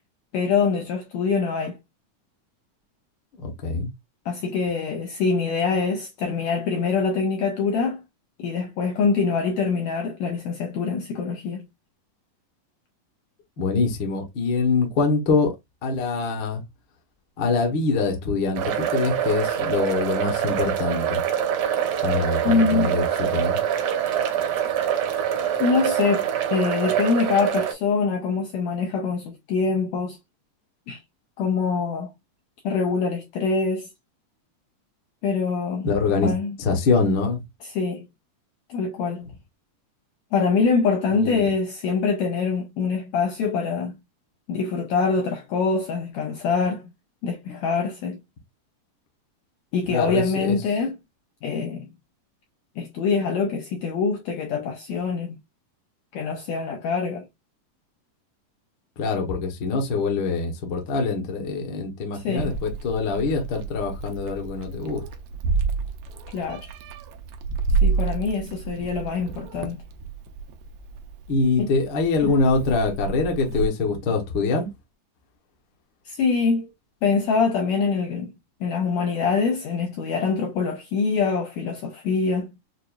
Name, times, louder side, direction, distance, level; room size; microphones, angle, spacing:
voice 1, 0.3-1.8 4.2-8.0 8.4-11.7 22.4-22.9 25.6-30.2 30.9-31.0 31.4-32.1 32.6-33.9 35.2-35.9 36.2-36.5 37.7-38.1 38.7-39.3 40.3-44.0 44.5-46.9 47.2-48.2 49.7-51.0 51.4-51.9 52.8-55.4 56.1-57.3 62.1-62.5 66.3-66.7 67.8-69.8 71.6-71.7 72.2-72.3 76.0-76.7 77.0-78.3 78.6-82.5, left 5 dB, 85° left, 1.6 m, -24 dB
voice 2, 3.4-3.9 13.6-15.5 15.8-16.6 17.4-21.2 22.0-23.6 35.8-37.4 41.1-41.5 49.9-50.6 59.0-65.0 71.3-74.7, left 4 dB, 65° left, 1.1 m, -24 dB
sound 1, 18.6-27.7, right 9 dB, 65° right, 1.7 m, -25 dB
Meow, 62.4-73.7, right 4 dB, 85° right, 2.4 m, -29 dB
6.4 x 2.5 x 2.3 m
omnidirectional pair, 3.8 m